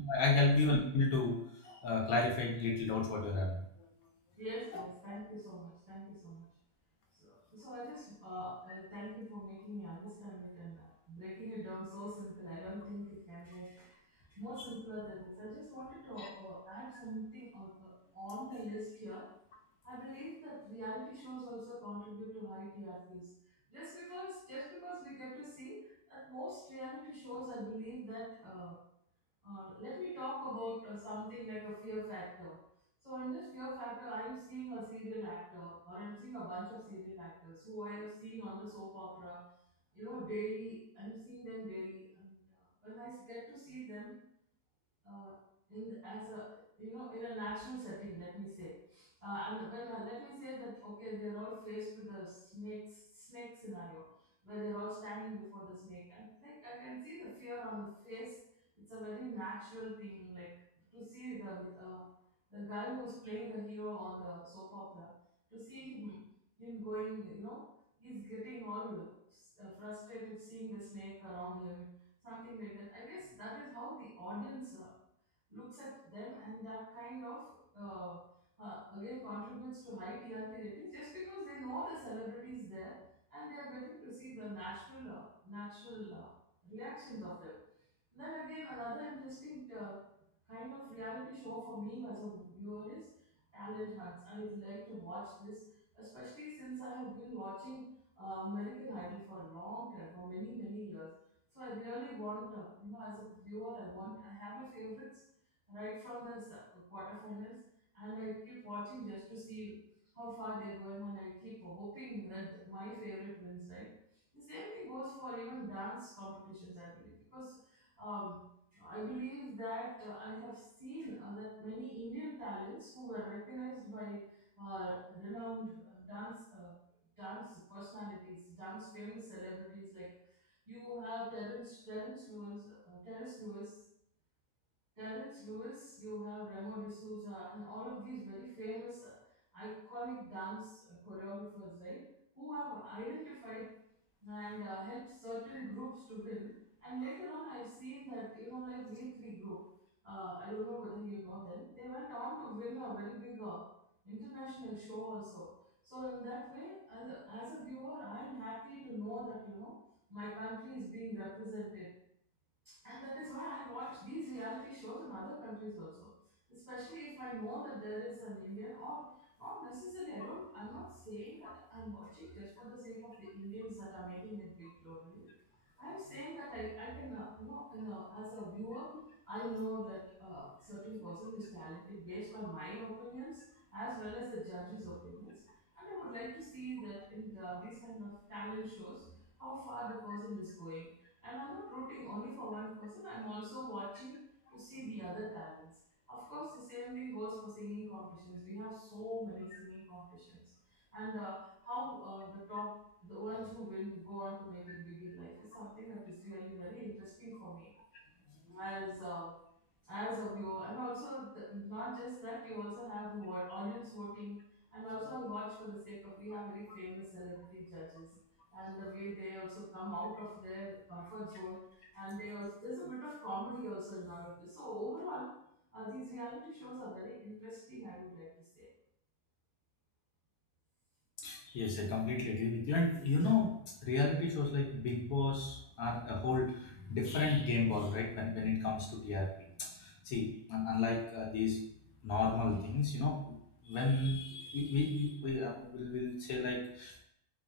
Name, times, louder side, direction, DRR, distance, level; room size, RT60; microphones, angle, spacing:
voice 1, 0.0-1.4 1.6-3.6 16.2-16.3 208.5-208.6 231.2-233.5 233.8-241.6 242.0-243.4 243.6-247.0, left 3 dB, 80° left, 0 dB, 1.0 m, -33 dB
voice 2, 4.4-6.5 7.1-19.3 19.8-23.3 23.7-28.8 29.4-32.6 33.0-39.4 39.9-44.2 45.0-45.4 45.7-54.1 54.4-58.4 58.8-60.5 60.9-62.0 62.5-65.1 65.5-66.2 66.6-67.7 68.0-71.9 72.2-75.0 75.5-78.2 78.6-83.0 83.3-86.3 86.6-87.6 88.1-90.0 90.5-93.1 93.5-95.6 95.9-97.9 98.2-101.1 101.5-105.2 105.7-107.6 107.9-109.8 110.1-113.9 114.3-118.4 118.7-124.3 124.6-126.7 127.2-130.1 130.7-133.8 135.0-139.2 139.5-142.1 142.3-143.7 144.2-146.5 146.8-149.6 150.0-153.6 154.0-155.5 155.8-159.8 160.1-161.9 162.6-166.1 166.5-169.1 169.4-175.3 175.8-179.0 179.3-183.4 183.7-185.4 185.7-189.1 189.4-190.9 191.2-194.2 194.5-195.7 196.1-200.4 200.9-207.7 208.4-209.4 209.8-214.4 214.7-218.1 218.5-225.3 225.7-228.7, equal, 30° right, -8 dB, 1.1 m, -45 dB
3.1 x 2.0 x 2.4 m, 0.73 s
omnidirectional pair, 1.5 m